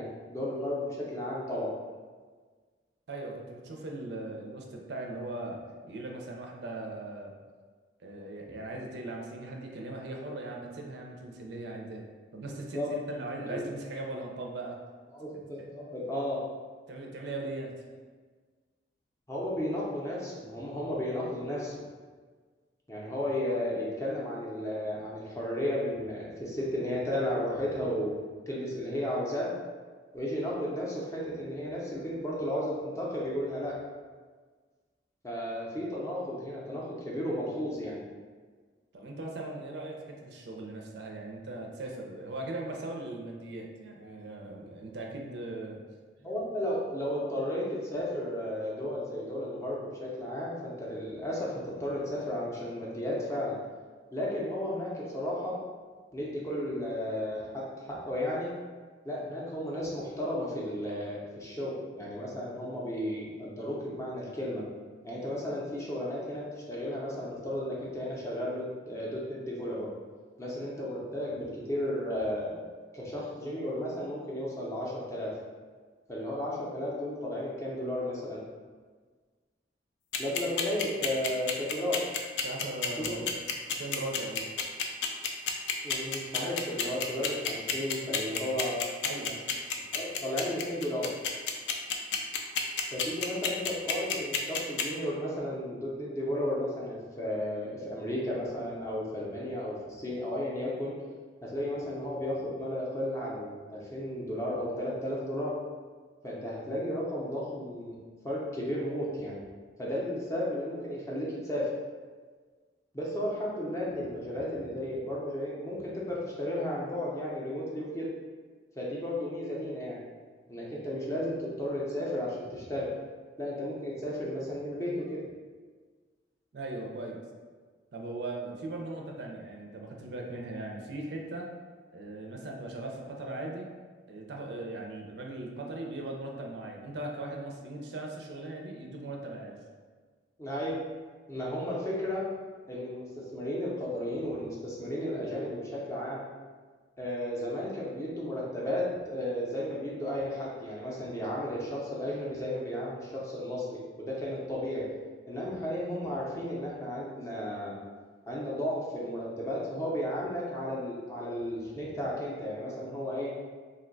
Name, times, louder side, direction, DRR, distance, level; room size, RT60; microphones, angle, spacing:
voice 1, 0.0-1.7 8.5-8.6 12.5-12.9 13.4-13.6 15.1-16.4 19.3-21.7 22.9-28.2 28.5-29.5 30.1-33.7 35.2-38.0 46.2-53.5 54.1-55.6 56.1-58.5 59.0-64.6 65.0-69.9 70.4-72.5 72.9-75.3 76.1-78.4 80.2-82.0 83.0-83.2 85.8-88.8 89.9-91.1 92.9-100.9 101.4-105.5 106.2-108.0 108.2-109.4 109.8-111.6 112.9-118.1 118.8-120.0 120.5-122.9 123.4-125.2 140.4-140.8 141.3-142.2 142.7-146.2 147.0-154.9 155.3-157.8 158.3-163.3, left 1 dB, 15° left, -5 dB, 0.5 m, -34 dB
voice 2, 3.1-5.6 5.8-7.3 8.0-12.0 12.3-14.8 16.9-17.7 38.9-45.8 82.4-83.4 83.7-84.4 89.0-89.4 126.5-127.2 127.9-131.5 131.9-133.7 134.1-139.6, right 2 dB, 65° right, 0 dB, 0.4 m, -39 dB
sound 1, 80.1-94.8, left 7 dB, 70° left, 0.3 m, -29 dB
2.6 x 2.1 x 3.8 m, 1.5 s
head